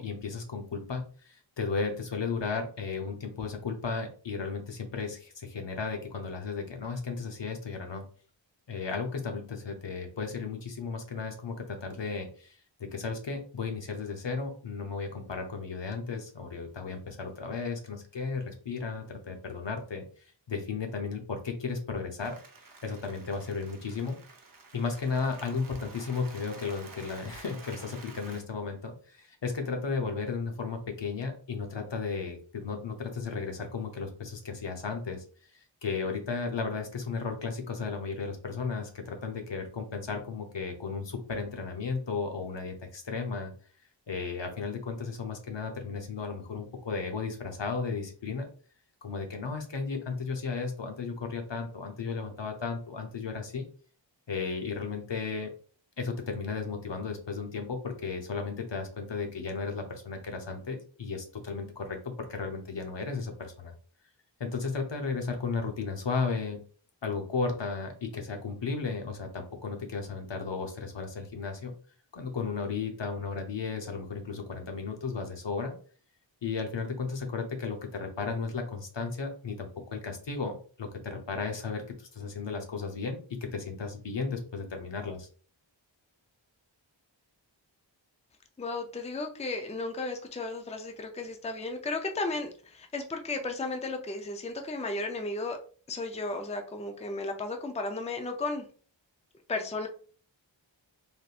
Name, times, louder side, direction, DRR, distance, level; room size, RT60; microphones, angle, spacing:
voice 1, 0.0-8.0 8.7-20.0 20.5-22.4 22.8-24.2 24.7-35.2 35.8-43.5 44.1-48.5 49.0-53.6 54.3-55.5 56.0-63.7 64.4-66.6 67.0-71.7 72.1-75.7 76.4-85.3, left 4 dB, 70° left, 4 dB, 0.7 m, -34 dB
Applause, 22.2-28.4, right 3 dB, 45° right, 0.6 m, -50 dB
voice 2, 88.6-95.6 95.9-98.7 99.5-99.9, left 3 dB, 15° left, 5 dB, 0.4 m, -34 dB
3.4 x 2.6 x 2.4 m, 0.42 s
wide cardioid pair, 40°, 46 cm